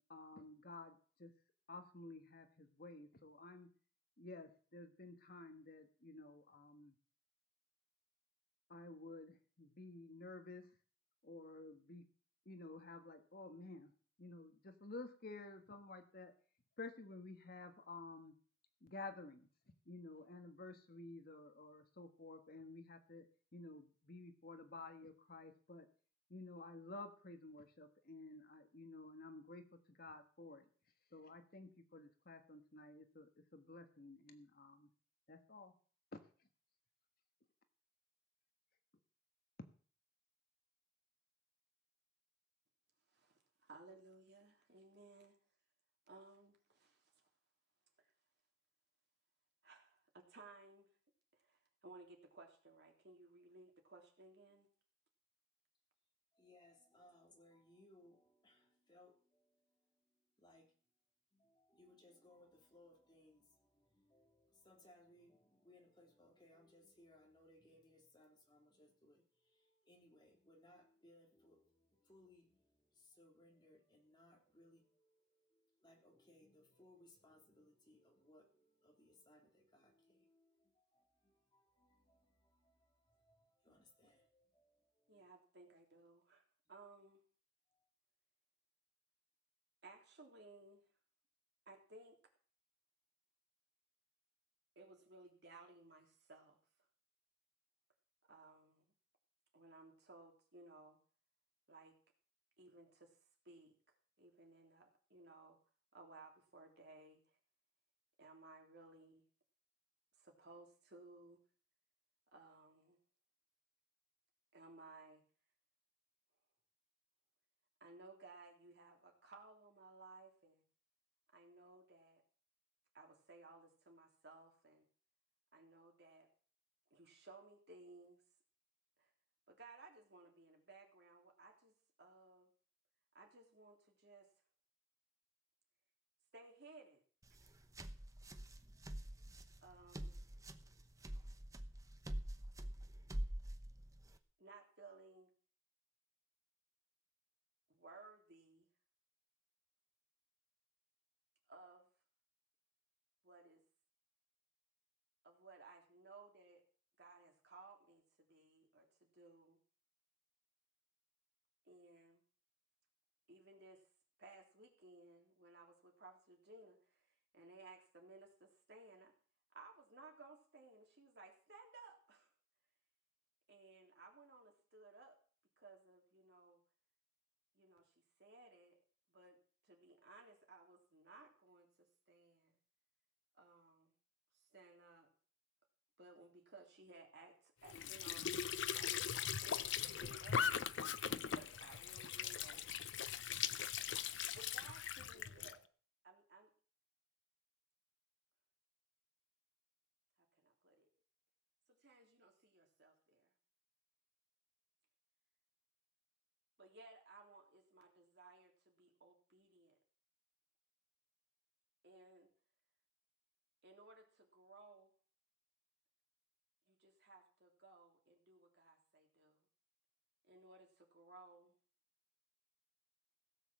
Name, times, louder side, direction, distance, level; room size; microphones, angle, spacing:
voice 1, 0.0-1.3 1.7-3.7 4.2-6.9 8.7-10.7 11.2-12.0 12.4-13.9 14.2-16.3 16.8-18.3 18.8-19.5 19.9-25.9 26.3-30.7 31.1-34.9 35.3-35.7 36.1-36.2, left 2 dB, 55° left, 1.4 m, -53 dB
voice 2, 43.1-45.3 46.1-47.3 48.0-48.1 49.6-50.9 51.3-54.7 85.1-86.4 86.7-87.2 89.8-90.8 91.7-92.2 94.7-96.6 98.3-98.9 99.5-101.0 101.7-101.9 102.6-103.2 103.4-103.7 104.2-105.6 105.9-107.4 108.2-109.2 110.2-111.4 112.3-113.0 114.5-115.2 117.8-120.6 121.3-122.2 122.9-124.9 125.5-126.3 126.9-128.2 129.0-129.1 129.5-132.5 133.1-134.3 136.3-137.0 137.4-137.5 139.6-140.2 144.4-145.3 147.7-148.7 151.5-151.9 153.2-153.6 155.2-156.6 157.0-159.6 161.6-162.2 163.3-163.8 164.2-167.1 167.3-169.1 169.5-172.3 173.5-175.2 175.6-176.6 177.5-178.8 179.1-182.6 183.3-183.9 184.3-185.1 186.0-192.7 193.4-193.5 194.3-195.6 196.0-196.5 200.4-200.9 201.7-203.3 206.6-209.8 211.8-212.3 213.6-214.9 216.7-219.4 220.2-221.5, right 3 dB, 60° right, 3.3 m, -60 dB
voice 3, 56.3-60.8 61.3-85.2 87.7-87.9, left 1 dB, 25° left, 3.6 m, -68 dB
sound 1, 137.2-144.2, right 1 dB, 20° right, 0.9 m, -46 dB
Squeak / Sink (filling or washing) / Trickle dribble, 187.6-195.6, left 8 dB, 70° left, 0.6 m, -40 dB
16.5 x 7.4 x 7.6 m
head